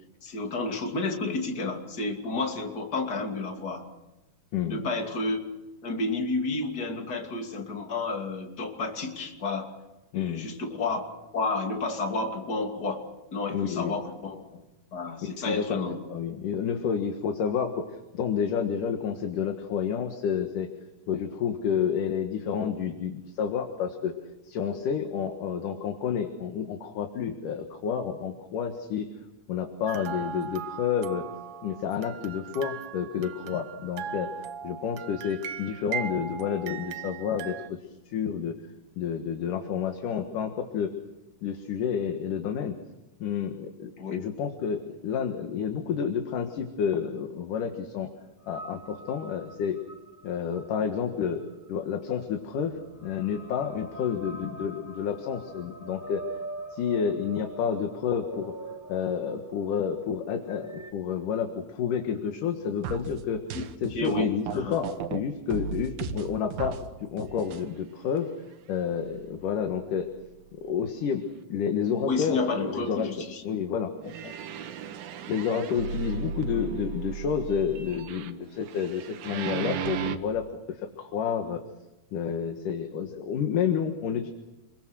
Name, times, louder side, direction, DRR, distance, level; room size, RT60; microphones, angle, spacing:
voice 1, 0.2-3.8 4.6-5.4 5.8-9.7 10.1-11.0 11.3-13.1 13.3-14.4 14.9-16.0 44.0-44.2 63.5-63.6 63.9-64.8 72.0-73.4 76.5-76.6, left 3 dB, 30° left, 2 dB, 3.0 m, -31 dB
voice 2, 10.1-10.5 13.5-14.0 15.2-17.9 18.1-20.7 21.1-24.1 24.4-29.1 29.5-31.3 31.6-34.3 34.6-37.8 38.1-38.5 39.0-40.9 41.4-42.8 43.2-48.1 48.5-49.8 50.2-51.4 51.7-56.2 56.7-58.5 58.9-63.4 63.8-68.3 68.7-70.1 70.5-73.9 75.3-81.6 82.1-84.3, left 7 dB, 70° left, 4 dB, 3.1 m, -30 dB
sound 1, 29.9-37.7, right 8 dB, 70° right, 1.4 m, -38 dB
sound 2, 48.4-60.9, right 2 dB, 10° right, 0.8 m, -43 dB
sound 3, 62.8-65.2 65.5-66.8 67.2-67.6 68.2-68.3 68.9-69.0 69.6-69.7 74.0-80.2, right 7 dB, 90° right, 3.0 m, -35 dB
29.0 x 23.0 x 6.4 m, 0.99 s
omnidirectional pair, 3.9 m